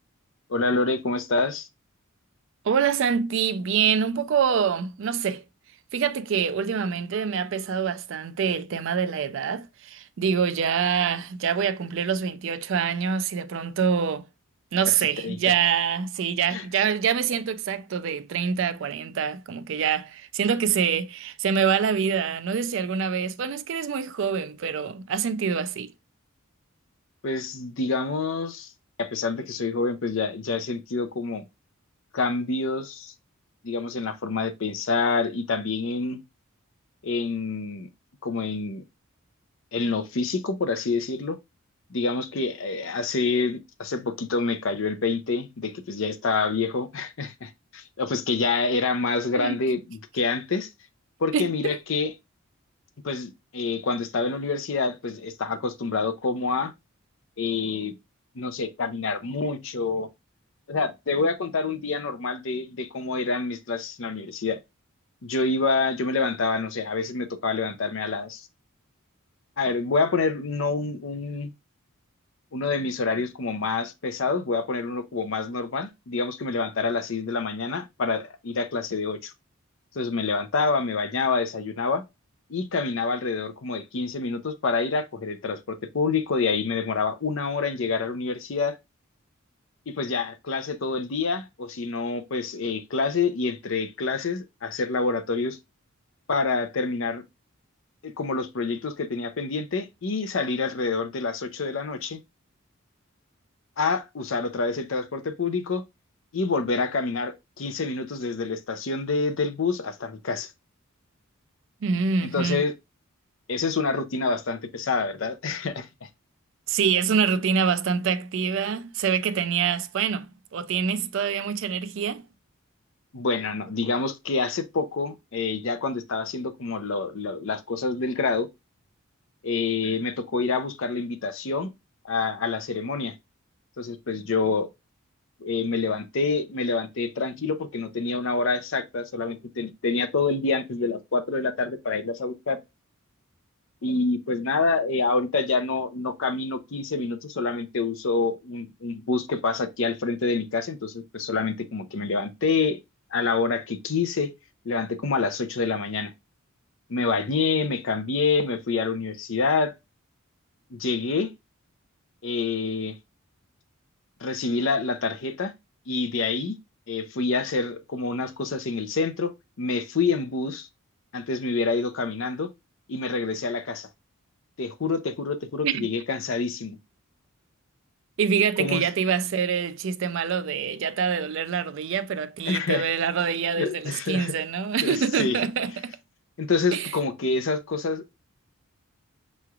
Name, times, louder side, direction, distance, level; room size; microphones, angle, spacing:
voice 1, 0.5-1.7 14.9-15.4 16.5-16.6 27.2-28.7 29.0-31.4 32.1-33.1 33.6-36.2 37.0-37.9 38.2-38.8 39.7-41.4 41.9-50.7 51.2-52.1 53.0-56.7 57.4-57.9 58.4-60.1 60.7-64.6 65.2-68.5 69.6-71.5 72.5-79.3 80.0-82.0 82.5-88.8 89.9-95.6 96.3-97.2 98.0-102.2 103.8-105.8 106.3-110.5 112.2-112.7 113.5-116.1 123.1-128.5 129.4-131.7 132.0-133.1 133.8-134.7 135.4-142.6 143.8-152.8 153.1-154.3 154.7-156.1 156.9-159.7 160.7-161.3 162.2-163.0 164.2-165.5 165.9-166.5 166.9-169.3 169.6-170.7 171.1-172.5 172.9-173.9 174.6-176.8 178.6-178.9 182.5-182.9 183.6-184.3 184.8-185.4 186.4-188.0, left 4 dB, 60° left, 0.6 m, -27 dB
voice 2, 2.6-5.4 5.9-14.2 14.7-25.9 49.4-49.6 51.3-51.7 111.8-112.6 116.7-120.3 120.5-122.2 175.6-175.9 178.2-185.9 186.7-186.9, right 7 dB, 60° right, 0.4 m, -25 dB
5.7 x 3.1 x 2.3 m
head